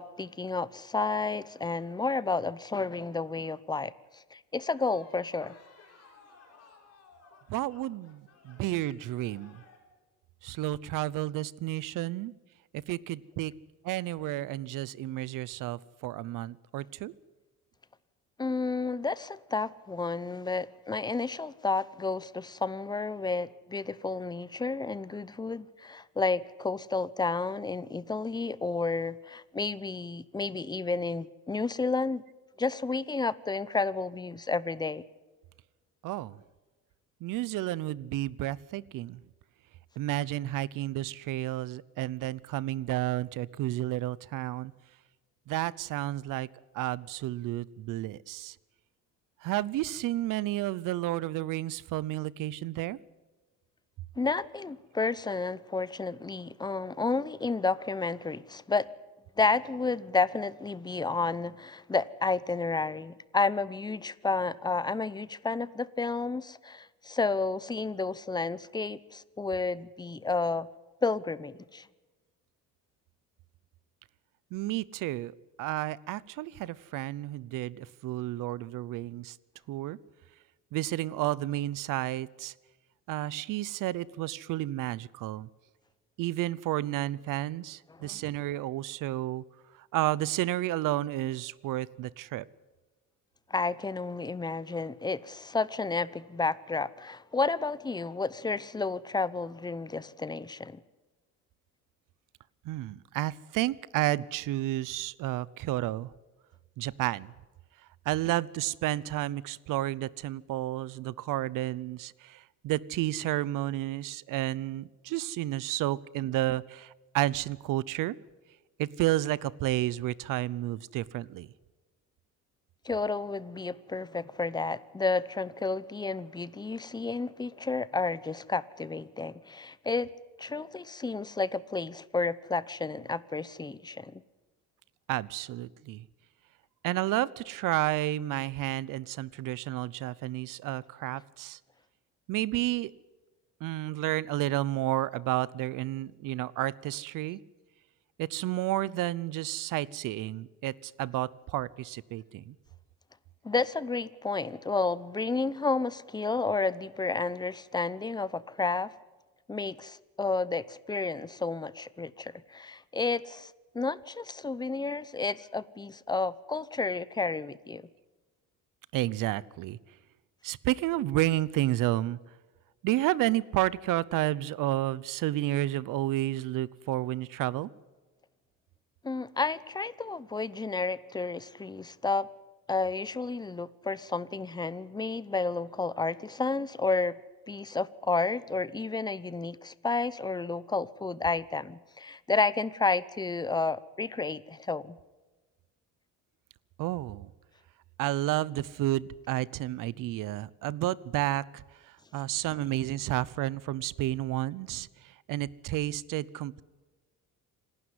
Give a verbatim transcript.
picking up sights and more about absorbing the way of life. It's a goal for sure. What would be your dream? Slow travel destination? If you could take anywhere and just immerse yourself for a month or two? Mm, that's a tough one, but my initial thought goes to somewhere with beautiful nature and good food, like coastal town in Italy or maybe maybe even in New Zealand. Just waking up to incredible views every day. Oh, New Zealand would be breathtaking. Imagine hiking those trails and then coming down to a cozy little town. That sounds like absolute bliss. Have you seen many of the Lord of the Rings filming location there? Not in person, unfortunately, um, only in documentaries, but that would definitely be on the itinerary. I'm a huge fan. Uh, I'm a huge fan of the films, so seeing those landscapes would be a pilgrimage. Me too. I actually had a friend who did a full Lord of the Rings tour, visiting all the main sites. Uh, she said it was truly magical. Even for non-fans, the scenery also, uh, the scenery alone is worth the trip. I can only imagine. It's such an epic backdrop. What about you? What's your slow travel dream destination? Hmm. I think I'd choose uh, Kyoto, Japan. I love to spend time exploring the temples, the gardens, the tea ceremonies, and just you know soak in the ancient culture. It feels like a place where time moves differently. Kyoto would be a perfect for that. The tranquility and beauty you see in picture are just captivating. It truly seems like a place for reflection and appreciation. Absolutely. And I love to try my hand in some traditional Japanese uh, crafts. Maybe mm, learn a little more about their in you know artistry. It's more than just sightseeing. It's about participating. That's a great point. Well, bringing home a skill or a deeper understanding of a craft makes uh, the experience so much richer. It's not just souvenirs, it's a piece of culture you carry with you. Exactly. Speaking of bringing things home, do you have any particular types of souvenirs you've always looked for when you travel? Mm, I try to avoid generic touristry stuff. I usually look for something handmade by local artisans or piece of art or even a unique spice or local food item that I can try to uh, recreate at home. Oh, I love the food item idea. I bought back uh, some amazing saffron from Spain once, and it tasted com-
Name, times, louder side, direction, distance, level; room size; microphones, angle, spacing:
voice 1, 0.0-5.6 18.4-32.2 32.6-35.0 54.2-58.9 59.4-70.7 71.0-71.9 87.9-88.2 93.5-100.8 122.8-130.1 130.4-134.2 153.4-158.9 159.5-167.9 179.0-182.3 182.7-187.2 187.5-195.0, left 4 dB, 10° left, 0.7 m, -31 dB
sound 1, 4.7-9.8, left 4 dB, 45° left, 6.3 m, -57 dB
voice 2, 7.5-9.6 10.4-12.3 12.7-13.5 13.8-17.1 36.0-36.4 37.2-39.2 40.0-44.7 45.5-46.5 46.7-48.6 49.4-53.0 74.5-75.3 75.6-79.4 79.7-80.0 80.7-82.5 83.1-85.5 86.2-89.4 89.9-92.4 102.6-106.1 106.8-107.3 108.1-118.2 118.8-121.5 135.1-136.0 136.8-141.6 142.3-142.9 143.6-147.4 148.2-152.6 168.9-169.8 170.4-172.2 172.8-177.7 196.8-197.3 198.0-206.6, right 15 dB, 70° right, 0.8 m, -31 dB
27.0 x 12.5 x 9.7 m
cardioid pair, 130°, 34 cm